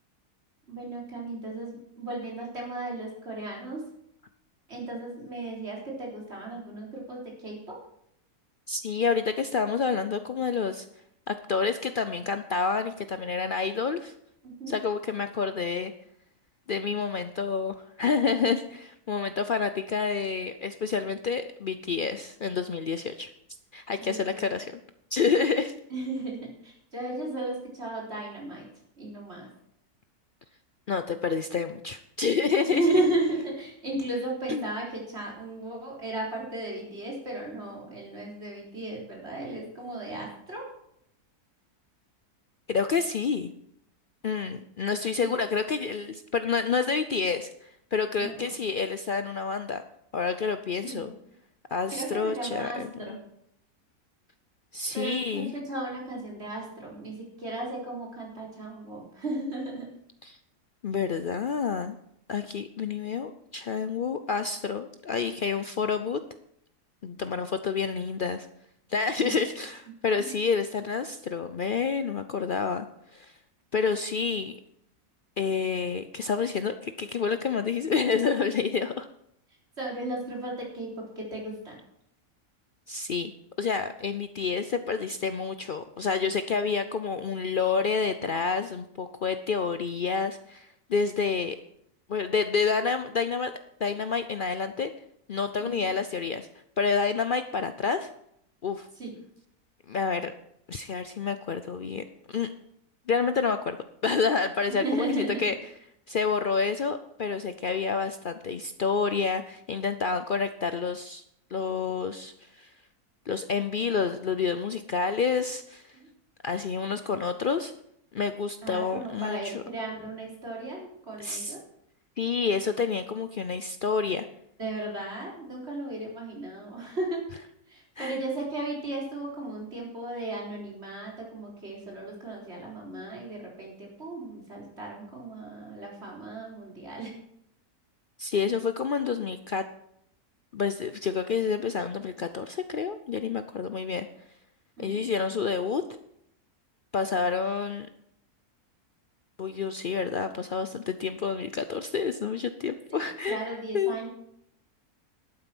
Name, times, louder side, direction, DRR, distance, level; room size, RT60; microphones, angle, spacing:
voice 1, 0.7-3.9 4.7-7.8 14.4-14.8 24.0-24.5 25.9-28.7 29.0-29.5 32.7-40.7 45.2-45.3 48.2-48.3 50.8-51.2 51.9-53.2 54.9-59.9 69.2-69.4 70.3-70.4 79.8-81.8 95.6-95.9 99.0-99.2 104.7-105.4 115.9-116.1 118.6-121.6 124.6-127.3 127.7-137.1 144.8-145.1 152.9-154.1, right 2 dB, 45° right, -2 dB, 4.1 m, -35 dB
voice 2, 8.7-10.9 11.3-14.1 14.7-15.9 16.7-23.3 23.7-24.8 25.1-25.7 30.9-33.0 34.5-34.7 42.7-43.5 44.2-49.8 50.1-51.1 51.7-53.2 54.7-55.5 60.2-60.4 60.8-62.0 62.3-66.2 67.0-68.5 68.9-72.9 73.1-73.3 73.7-74.6 75.4-79.1 82.9-83.3 83.6-91.6 92.1-93.5 93.8-94.9 95.3-96.5 96.8-98.1 98.6-98.9 99.9-100.3 100.7-102.5 103.1-103.8 104.0-105.5 106.1-111.2 111.5-112.7 113.3-116.0 116.4-117.7 118.1-119.6 121.2-121.5 122.2-124.3 128.0-128.1 138.2-139.6 140.5-144.1 144.8-145.8 146.9-147.9 149.4-154.1, left 5 dB, 75° left, 10 dB, 0.4 m, -28 dB
11.5 x 8.8 x 6.0 m, 0.74 s
omnidirectional pair, 1.6 m